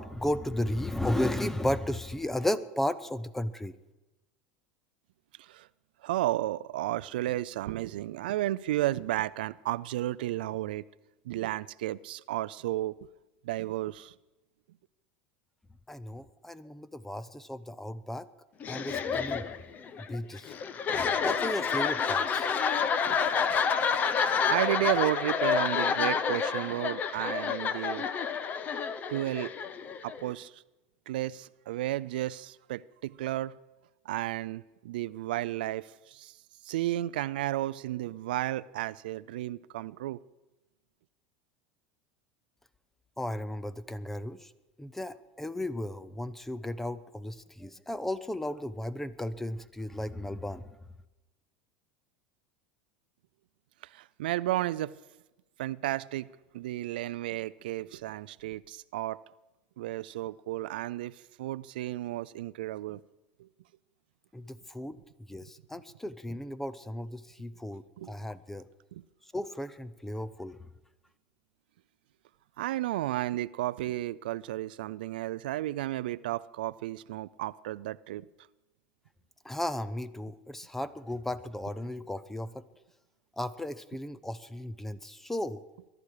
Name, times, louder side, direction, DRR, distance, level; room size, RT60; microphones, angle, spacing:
voice 1, 0.0-3.7 15.9-18.3 18.7-19.5 20.0-20.5 21.2-22.5 43.2-44.5 44.8-50.7 64.3-65.0 65.3-67.8 68.1-68.6 69.3-70.6 79.4-82.6 83.4-85.6, left 1 dB, 5° left, 16 dB, 0.7 m, -34 dB
voice 2, 6.0-10.8 11.3-13.1 13.4-14.1 24.0-28.0 29.1-29.5 30.0-30.6 31.1-33.6 34.1-36.4 36.6-40.2 53.8-55.0 55.6-59.2 59.8-63.0 63.4-63.5 68.0-68.2 68.9-69.0 72.6-78.3, right 15 dB, 85° right, 17 dB, 0.4 m, -33 dB
sound 1, 18.6-30.3, left 6 dB, 35° left, 0.9 m, -29 dB
21.5 x 12.0 x 5.0 m, 1.1 s
supercardioid pair, 120°, 5 cm